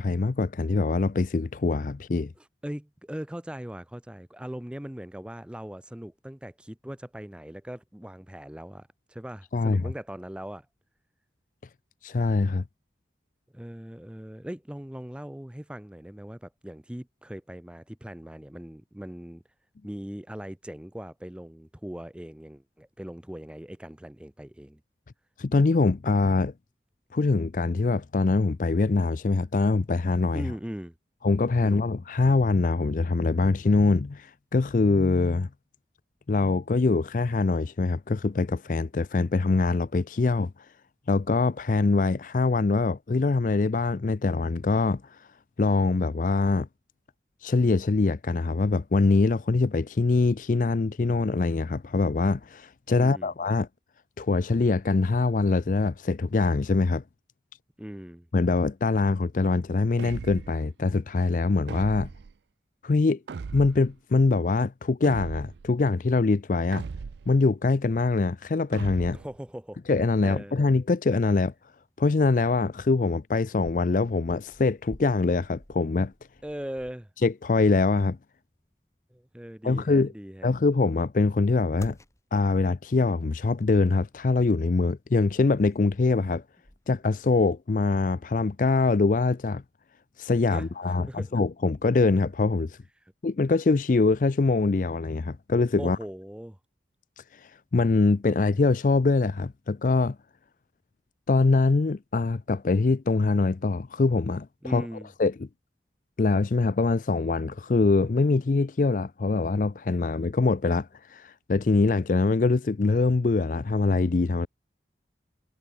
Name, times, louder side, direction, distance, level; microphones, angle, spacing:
voice 1, 0.0-2.3 9.5-9.8 12.0-12.6 25.4-26.5 27.1-30.4 31.2-35.5 36.3-40.5 41.1-45.3 45.6-46.7 47.4-53.7 54.2-57.0 58.3-62.1 62.8-63.2 63.5-66.9 67.3-69.2 69.9-71.5 72.0-76.1 77.2-78.2 79.6-80.1 80.4-82.0 82.3-86.4 86.9-89.6 90.2-92.8 93.2-96.0 97.3-100.2 101.3-104.9 105.2-105.3 106.2-114.5, left 3 dB, 45° left, 0.4 m, -24 dB
voice 2, 2.4-10.7 13.5-19.4 19.8-24.8 30.3-30.9 31.6-31.9 52.9-53.3 57.8-58.3 69.1-69.8 70.2-70.6 76.4-77.1 79.1-80.6 90.5-91.3 95.8-96.6 104.6-105.1, equal, 5° right, 0.5 m, -40 dB
sound 1, 60.0-60.7 61.7-62.3 63.3-63.9 65.0-65.7 66.7-67.4 68.7-69.4, right 5 dB, 75° right, 0.4 m, -38 dB
Wood crack Record, 69.5-87.4, equal, 15° left, 3.6 m, -55 dB
head